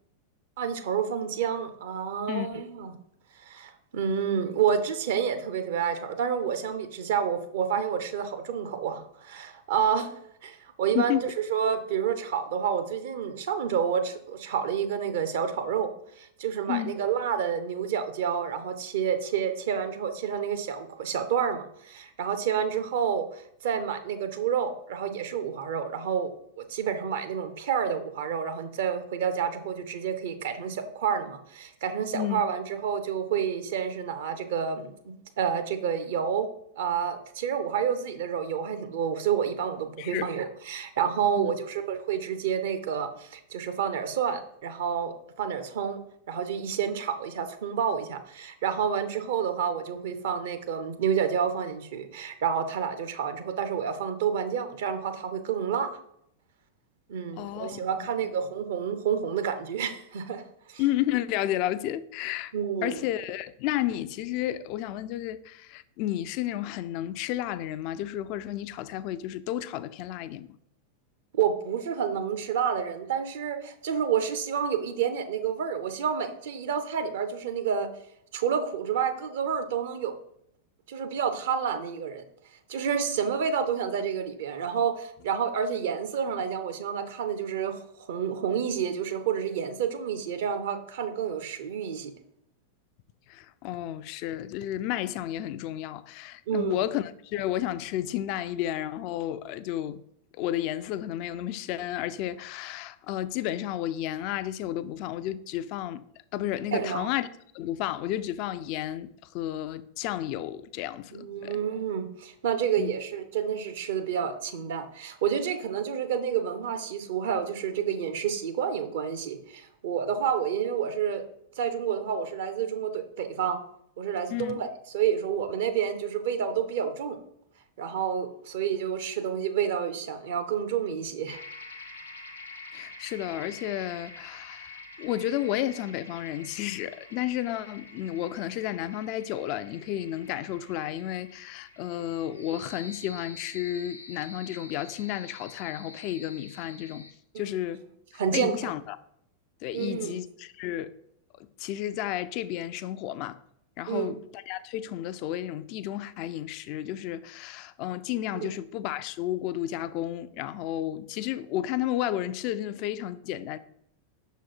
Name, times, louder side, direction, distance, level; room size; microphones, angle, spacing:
voice 1, 0.6-2.9 3.4-10.1 10.4-11.2 11.5-36.5 36.8-46.0 46.3-56.0 57.1-60.4 60.7-60.8 62.5-63.0 71.4-77.9 78.3-80.2 80.9-82.2 82.7-87.8 88.1-92.1 96.5-96.8 106.7-107.1 111.1-121.2 121.6-123.6 124.0-124.7 124.9-127.2 127.8-131.4 147.3-147.4 148.2-148.6 149.7-150.2 153.9-154.1 158.3-158.5, right 7 dB, 55° right, 0.6 m, -29 dB
voice 2, 16.7-17.0 32.1-32.4 40.0-40.3 41.4-41.5 57.4-57.8 60.8-62.5 62.8-70.6 93.3-100.0 100.4-106.0 106.3-107.3 107.5-111.6 112.8-112.9 124.3-124.6 132.7-147.1 147.4-147.8 148.1-149.0 149.6-150.9 151.4-153.4 153.8-163.6, left 13 dB, 45° left, 0.3 m, -32 dB
sound 1, 131.3-147.1, left 2 dB, 80° left, 0.8 m, -47 dB
6.2 x 4.1 x 4.0 m
figure-of-eight pair, 90°, 0 cm